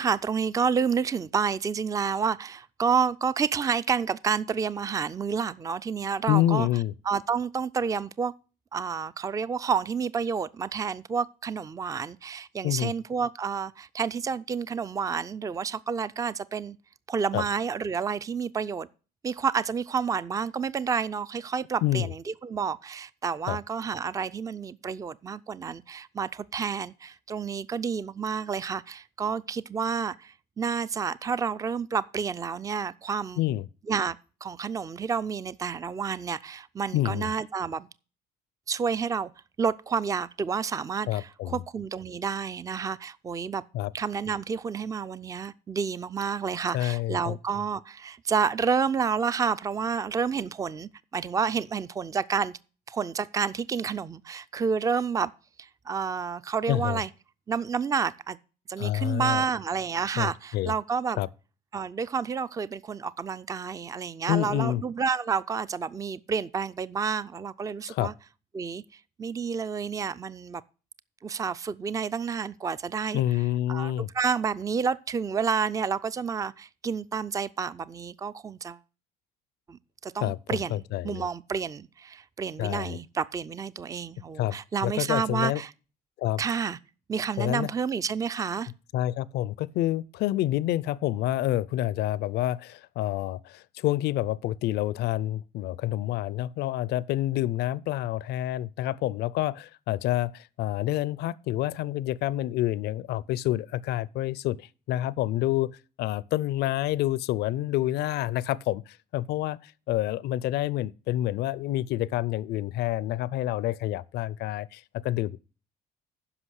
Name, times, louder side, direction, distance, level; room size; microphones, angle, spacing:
voice 1, 0.0-6.7 7.1-8.3 8.7-16.8 17.1-18.9 19.2-33.4 33.9-37.9 38.7-39.3 39.6-43.6 43.9-52.5 52.9-55.3 55.6-57.1 57.5-58.4 58.7-61.2 61.7-68.1 68.5-70.6 71.2-73.2 73.7-78.8 79.7-85.7 86.4-86.8 87.1-88.7, right 6 dB, 20° right, 0.4 m, -29 dB
voice 2, 6.3-6.9 12.6-12.9 17.3-17.4 21.8-22.1 23.5-23.6 33.4-33.7 36.9-37.3 41.1-41.6 43.7-43.9 46.7-47.4 56.7-57.0 58.8-59.4 60.2-60.7 61.2-61.3 64.3-64.8 67.9-68.1 73.1-74.1 80.2-81.3 82.6-83.0 84.4-85.6 86.2-86.4 87.4-87.7 88.9-115.4, left 14 dB, 75° left, 0.5 m, -28 dB
9.9 x 6.0 x 6.3 m
cardioid pair, 110°, 17 cm